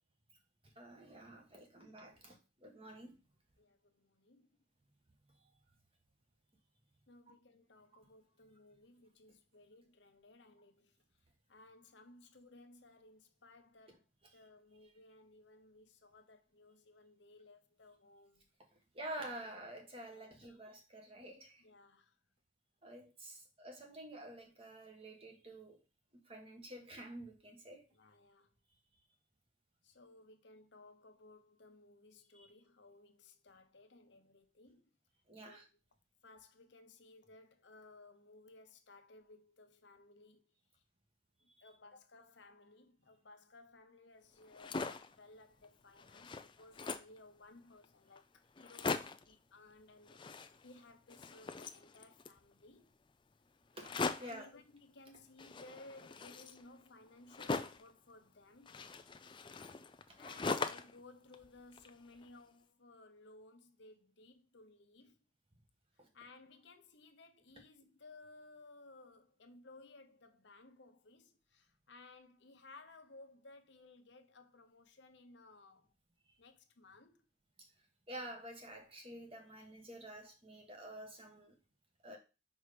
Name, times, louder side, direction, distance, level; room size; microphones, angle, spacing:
voice 1, 0.6-3.2 18.9-21.6 22.8-25.8 26.3-27.8 32.3-32.4 35.3-35.6 53.8-54.5 66.0-66.1 78.1-81.5 82.0-82.2, right 1 dB, 30° right, 1.6 m, -49 dB
voice 2, 3.6-4.6 7.1-11.0 11.5-14.0 14.3-18.4 20.1-20.6 21.6-22.2 27.9-28.5 29.8-34.9 35.4-35.7 36.2-40.8 41.4-52.9 54.2-58.8 60.1-65.2 66.1-75.9 76.4-77.3 82.1-82.2, left 2 dB, 65° left, 1.0 m, -60 dB
sound 1, 44.4-45.1 45.6-45.7 46.0-47.2 47.8-47.9 48.2-48.3 48.6-49.3 50.0-50.8 51.1-52.4 53.8-54.4 55.4-57.9 58.7-61.0 61.3-62.2, left 4 dB, 25° left, 0.4 m, -41 dB
5.6 x 4.7 x 5.1 m
head